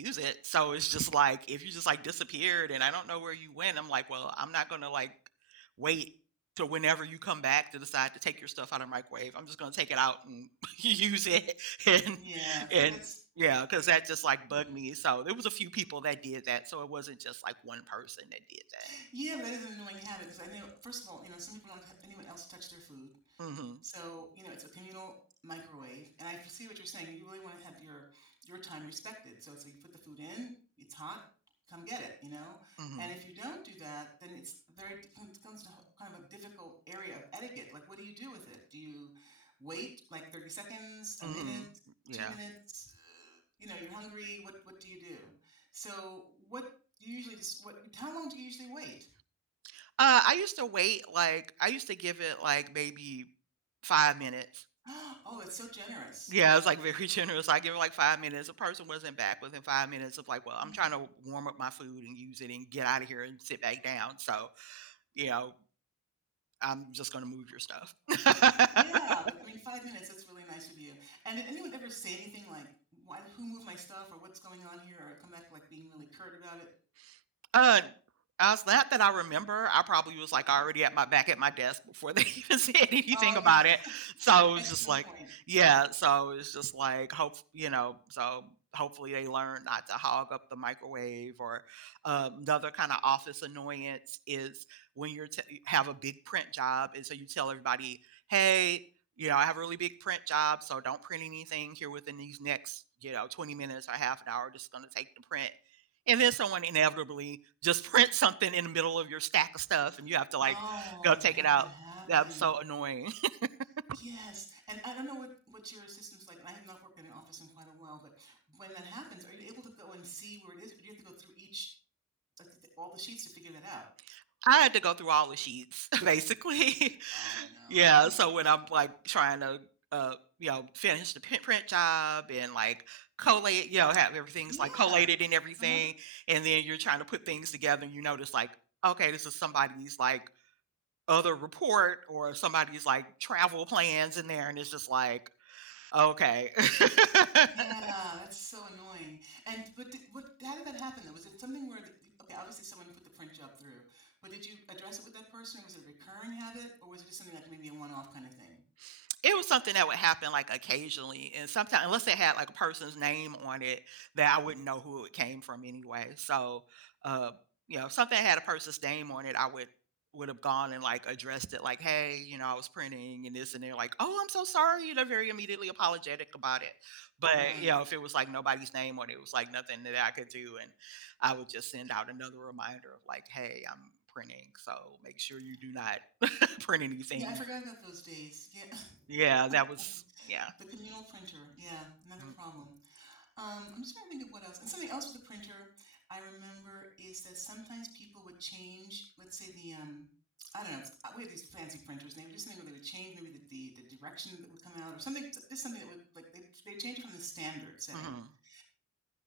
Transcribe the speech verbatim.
use it. So it's just like if you just like disappeared and I don't know where you went, I'm like, well, I'm not gonna like wait till whenever you come back to decide to take your stuff out of the microwave. I'm just gonna take it out and use it. And Yeah, and it's yeah, because that just like bugged me. So there was a few people that did that. So it wasn't just like one person that did that. yeah, but that doesn't really have it because I know first of all, you know, some people don't have anyone else touch their food. Hmm. So, you know, it's a communal microwave, and I see what you're saying. You really want to have your your time respected. So it's like you put the food in, it's hot, come get it, you know. And Hmm. if you don't do that, then it's very it becomes a kind of a difficult area of etiquette. Like, what do you do with it? Do you wait like thirty seconds, a Hmm. minute, two Yeah. minutes? Uh, you know, you're hungry. What what do you do? So what do you usually just what? How long do you usually wait? Uh, I used to wait like I used to give it like maybe five minutes. Oh, it's so generous. Yeah, it was like very generous. I give it like five minutes. A person wasn't back within five minutes of like, well, I'm trying to warm up my food and use it and get out of here and sit back down. So, you know, I'm just gonna move your stuff. Yeah, but I mean, five minutes, that's really nice of you. And did anyone ever say anything like, why, who moved my stuff or what's going on here or come back like being really curt about it? Uh, I was not that I remember. I probably was like already at my back at my desk before they even said anything Oh, about it. yeah. So it was just Excellent like, point. yeah. So it's just like hope you know. So hopefully they learn not to hog up the microwave. Or um, another kind of office annoyance is when you're t- have a big print job, and so you tell everybody, hey. You know, I have a really big print job, so don't print anything here within these next, you know, twenty minutes or half an hour. Just going to take the print. And then someone inevitably just prints something in the middle of your stack of stuff and you have to like go Oh, take it that out. That's so happened. annoying. Yes. And I don't know what, what your system's like. And I have not worked in an office in quite a while, but when that happens, are you able to go and see where it is? Or do you have to go through each, like, th- all the sheets to figure that out? I had to go through all the sheets, basically. Oh, Yeah, no. so when I'm like trying to, uh, you know, finish the print print job and like collate, you know, have everything's like Yeah. collated and Uh-huh. everything, and then you're trying to put things together, and you notice like, okay, this is somebody's like other report or somebody's like travel plans in there, and it's just like, okay. Yeah, that's so annoying. And but did, what? How did that happen though? Was it something where? The, okay, obviously someone put the print job through, but did you address it with that person? Or was it a recurring habit, or was it just something like maybe a one-off kind of thing? It was something that would happen like occasionally, and sometimes unless it had like a person's name on it, that I wouldn't know who it came from anyway. So, uh, you know, if something had a person's name on it, I would would have gone and like addressed it, like, hey, you know, I was printing and this, and they're like, oh, I'm so sorry, you know, very immediately apologetic about it. But you Right. know, if it was like nobody's name on it, it was like nothing that I could do, and I would just send out another reminder of like, hey, I'm printing, so make sure you do not print Yeah, I anything. forgot about those days. Yeah. Yeah, that was yeah. The communal printer. Yeah, another problem. Um, I'm just trying to think of what else. And something else with the printer I remember is that sometimes people would change, let's say the um I don't know, it's- we had these fancy printers, and they would do something where they would change maybe the, the, the direction that would come out or something, just something that would like they they change it from the standard setting. Mhm.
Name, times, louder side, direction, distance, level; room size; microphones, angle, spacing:
voice 1, 0.0-5.1 5.8-6.1 6.6-13.0 13.4-18.9 23.4-23.8 32.8-33.0 41.2-41.6 42.1-42.3 49.7-53.3 53.8-54.6 56.3-65.5 66.6-68.8 77.5-77.9 78.4-85.0 85.5-94.0 94.3-98.0 98.3-98.8 99.2-105.0 105.3-105.5 106.1-107.4 107.6-110.5 111.0-111.7 112.1-113.4 124.4-129.6 129.9-138.5 138.8-140.2 141.1-145.2 145.5-147.7 158.8-167.3 167.7-169.7 170.1-183.8 184.2-187.2 189.1-189.9 190.3-190.5 192.2-192.3 207.9-208.2, right 9 dB, 85° right, 0.5 m, -30 dB
voice 2, 12.2-13.1 14.5-14.7 18.8-23.5 23.8-25.1 25.4-30.5 30.9-31.2 31.7-41.7 42.1-46.6 47.0-49.0 54.8-56.3 60.6-60.8 68.8-72.7 72.9-76.7 80.5-80.6 83.1-83.7 84.2-85.3 109.8-110.0 110.4-112.5 113.9-121.7 122.4-122.5 122.8-123.9 127.1-128.1 134.5-135.1 135.6-135.8 147.5-158.6 177.2-177.7 185.4-185.6 187.1-189.1 189.8-189.9 190.1-200.1 200.4-208.2 208.4-208.6, right 2 dB, 20° right, 3.8 m, -46 dB
16.0 x 13.5 x 2.5 m
head